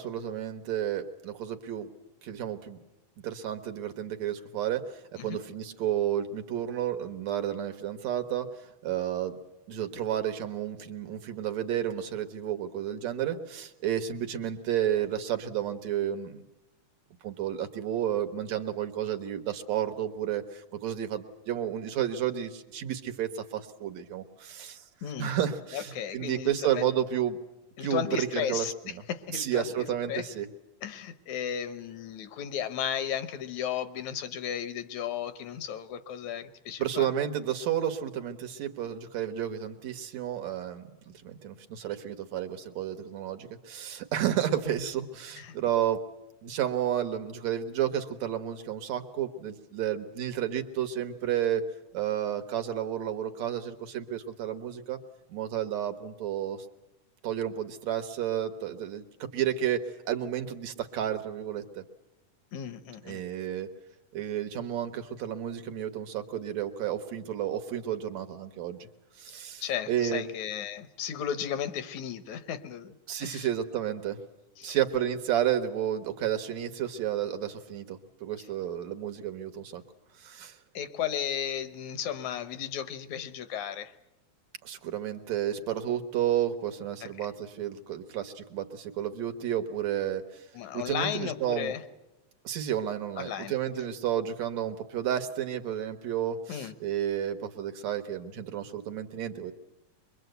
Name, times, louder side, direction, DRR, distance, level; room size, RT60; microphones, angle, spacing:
voice 1, 0.0-1.9 2.2-2.8 3.2-8.5 8.8-9.4 9.7-16.5 17.2-24.8 25.2-27.4 27.8-28.7 29.3-30.5 36.8-40.9 41.2-46.0 46.4-51.6 51.9-55.0 55.3-56.6 57.2-61.8 63.1-63.7 64.1-68.9 69.2-70.2 73.1-74.2 74.6-79.8 80.2-80.6 84.6-90.4 90.7-91.7 92.4-99.5, right 10 dB, 70° right, 6 dB, 2.4 m, -31 dB
voice 2, 25.0-25.3 25.7-26.9 27.8-30.3 30.8-37.1 45.4-45.6 62.5-63.2 69.3-73.0 73.2-73.5 74.6-74.8 78.4-78.5 80.7-83.9 87.0-87.3 90.5-91.8 93.2-93.5 96.5-96.7, left 9 dB, 75° left, 12 dB, 2.3 m, -35 dB
24.5 x 22.5 x 8.0 m, 0.93 s
omnidirectional pair, 3.4 m